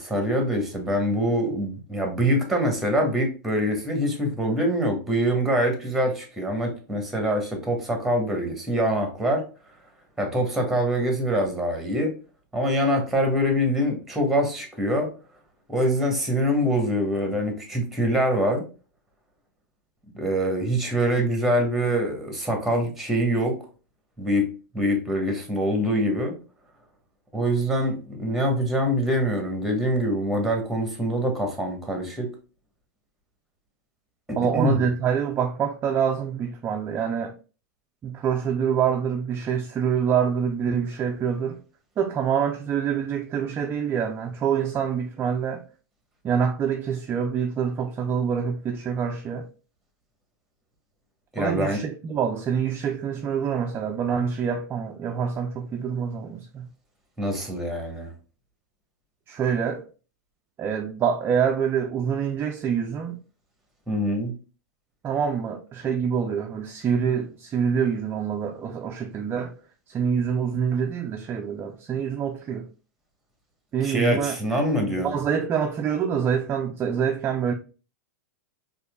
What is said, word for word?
Sarıya da işte ben bu ya bıyıkta mesela bıyık bölgesinde hiçbir problemim yok. Bıyığım gayet güzel çıkıyor ama mesela işte top sakal bölgesi, yanaklar ya top sakal bölgesi biraz daha iyi. Ama yanaklar böyle bildiğin çok az çıkıyor. O yüzden sinirim bozuyor böyle. Hani küçük tüyler var. Ee, hiç böyle güzel bir sakal şeyi yok. Bıyık, bıyık bölgesinde olduğu gibi. O yüzden ne yapacağımı bilemiyorum. Dediğim gibi model konusunda da kafam karışık. Ama ona detaylı bir bakmak da lazım büyük ihtimalle. Yani bir prosedür vardır, bir şey sürüyorlardır, biri bir şey yapıyordur. Bu da tamamen çözülebilecek de bir şey değil yani. Yani çoğu insan büyük ihtimalle yanakları kesiyor, bıyıkları top sakalı bırakıp geçiyor karşıya. O da Yani yüz ben şekline bağlı. Senin yüz şeklin için uygun mesela. Ben aynı şeyi yapmam. Yaparsam çok iyi durmaz ama mesela. nasıl yani? Şöyle, e, da- eğer böyle uzun inecekse yüzün, Hı hı. tamam mı? Şey gibi oluyor. Böyle sivri sivriliyor yüzün onunla da o, o şekilde. Senin yüzün uzun ince değil de şey böyle. Senin yüzün oturuyor. Benim Şey yüzüme açısından mı ama diyorsun? zayıfken oturuyordu da zayıfken, zay- zayıfken böyle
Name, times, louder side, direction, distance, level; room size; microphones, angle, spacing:
voice 1, 0.0-9.4 10.2-12.1 12.5-15.1 15.7-18.6 20.1-23.6 24.2-24.5 24.7-26.4 27.3-32.3 34.3-34.8 51.3-51.8 57.2-58.1 63.9-64.3 73.8-75.2, equal, ahead, 1.1 m, -24 dB
voice 2, 34.4-37.3 38.0-41.6 42.0-45.6 46.2-49.5 51.4-56.6 59.3-59.8 60.6-63.2 65.0-69.5 69.9-72.7 73.7-74.4 74.8-77.5, right 7 dB, 20° right, 0.4 m, -26 dB
4.2 x 2.8 x 2.3 m
hypercardioid pair, 125°, 10 cm